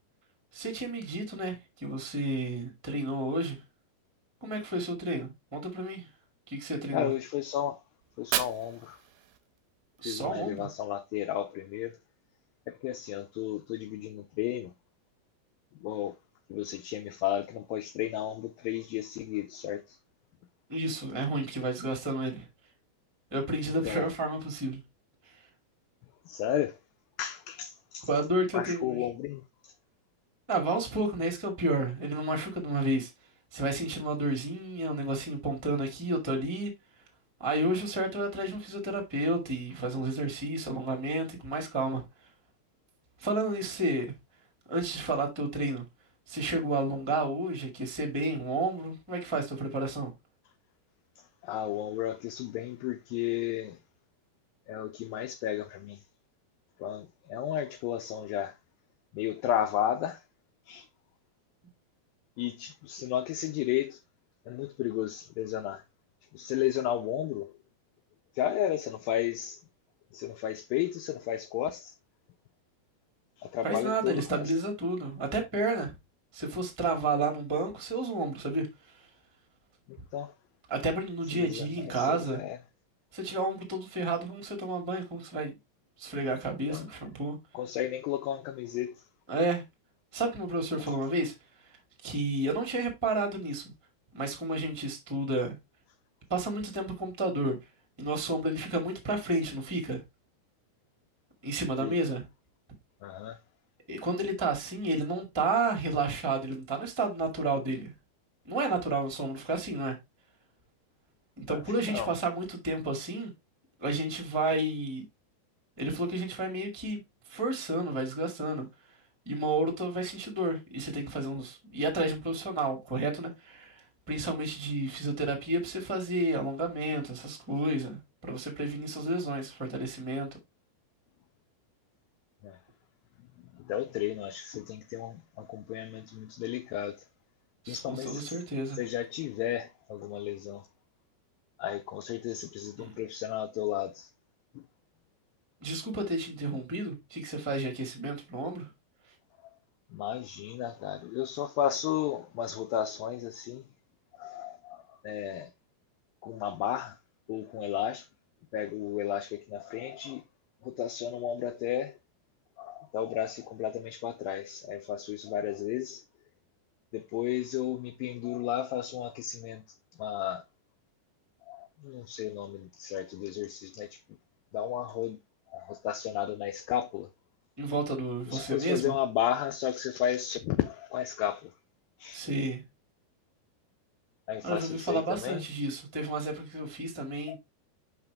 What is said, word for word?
Você tinha me dito, né, que você treinou hoje. Como é que foi o seu treino? Conta pra mim. O que, que você Cara, treinou? hoje foi só, foi só ombro. Fiz Só uma ombro? elevação lateral primeiro. É porque assim, eu tô, tô dividindo o treino. Igual que você tinha me falado que não pode treinar ombro três dias seguidos, certo? Isso, é ruim porque vai desgastando ele. Eu aprendi da pior Então, forma possível. sério? Com a dor que eu tenho Machucou o hoje. ombro? Ah, vai aos poucos, né? Isso que é o pior. Ele não machuca de uma vez. Você vai sentindo uma dorzinha, um negocinho pontando aqui, outro ali. Aí hoje o certo é ir atrás de um fisioterapeuta e fazer uns exercícios, alongamento e com mais calma. Falando nisso, você, antes de falar do teu treino, você chegou a alongar hoje, aquecer bem o ombro? Como é que faz a tua preparação? Ah, o ombro eu aqueço bem porque é o que mais pega pra mim. Então, é uma articulação já meio travada e, tipo, se não aquecer direito, é muito perigoso se lesionar. Tipo, se lesionar o ombro, já era. Você não faz, você não faz peito, você não faz costas, Faz atrapalha nada, ele tudo, mas estabiliza tudo. Até perna. Se fosse travar lá no banco, você usa o ombro, sabia? então, Até pra- no se dia a dia, em lesionar assim já casa. é. Se você tiver o ombro todo ferrado, como você tomar banho? Como você vai esfregar a cabeça Não com shampoo? consegue nem colocar uma camiseta. É. Sabe o que meu professor falou uma vez? Que eu não tinha reparado nisso. Mas como a gente estuda, passa muito tempo no computador. E nosso ombro ele fica muito pra frente, não fica? Em cima da Fica. mesa. Aham. E quando ele tá assim, ele não tá relaxado, ele não tá no estado natural dele. Não é natural o nosso ombro ficar assim, não é? Então, por a gente Não. passar muito tempo assim, a gente vai. Ele falou que a gente vai meio que forçando, vai desgastando. E uma hora ou outra vai sentir dor. E você tem que fazer uns. Ir atrás de um profissional, correto, né? Principalmente de fisioterapia, pra você fazer alongamento, essas coisas. Pra você prevenir suas lesões, fortalecimento. É. Até o treino, acho que você tem que ter um acompanhamento muito delicado. Isso com Principalmente toda se certeza. você já tiver alguma lesão. Aí com certeza você precisa de um profissional ao teu lado. Desculpa ter te interrompido. O que que você faz de aquecimento pro ombro? Imagina, cara. Eu só faço umas rotações assim, com uma barra ou com elástico. Pego o elástico aqui na frente, rotaciono o ombro até, até o braço ir completamente para trás. Aí eu faço isso várias vezes. Depois eu me penduro lá, faço um aquecimento, uma, não sei o nome certo do exercício, né? Tipo, dá uma ro- uma rotacionada na escápula. Em volta do Como se você fosse fazer mesmo? uma barra, só que você faz só com a escápula. Se. Aí eu Ah, eu já faço ouvi isso falar aí também. bastante disso. Teve umas épocas que eu fiz também.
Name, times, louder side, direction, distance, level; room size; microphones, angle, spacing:
voice 1, 0.5-3.6 4.4-6.1 6.5-7.1 10.0-10.6 20.7-22.5 23.3-24.8 25.2-25.3 28.1-29.0 30.5-33.1 33.5-36.7 37.4-42.0 43.2-44.1 44.7-45.8 46.3-50.1 73.6-75.9 76.3-79.0 80.7-82.4 83.1-85.5 86.0-87.4 89.3-89.6 90.1-91.3 92.0-93.7 94.1-95.6 96.3-97.6 98.0-100.0 101.4-102.2 103.9-107.9 108.4-109.9 111.4-113.3 113.8-115.0 115.8-117.0 117.3-118.6 119.2-130.3 137.6-138.8 142.8-143.0 145.6-148.7 177.6-178.9 182.1-182.6 184.4-187.4, right 2 dB, 20° right, 0.6 m, -31 dB
voice 2, 6.9-7.8 8.2-9.0 10.0-12.0 12.7-14.7 15.8-16.1 16.5-20.0 23.8-24.1 26.3-26.8 27.2-28.1 28.5-29.7 51.2-53.8 54.7-56.0 56.8-58.6 59.1-60.2 60.7-60.9 62.4-64.0 64.5-65.8 66.3-67.5 68.3-69.6 70.1-71.9 73.4-74.5 79.9-80.3 81.3-82.6 86.7-86.9 87.5-89.1 90.9-91.0 101.8-102.0 103.0-103.4 111.5-111.6 111.9-112.1 132.4-132.6 133.5-137.1 137.7-138.4 138.8-140.7 141.6-144.1 144.6-144.7 149.9-153.7 154.2-155.5 156.2-157.0 157.3-158.1 158.5-160.2 160.6-162.0 162.6-166.0 166.9-169.6 170.0-170.4 171.5-174.0 174.5-175.2 175.5-177.1 178.3-181.5 182.0-182.2 184.3-185.5 187.3-187.4, left 11 dB, 80° left, 2.1 m, -33 dB
Fire, 8.0-10.0, right 13 dB, 85° right, 2.5 m, -36 dB
5.8 x 5.8 x 3.4 m
omnidirectional pair, 4.5 m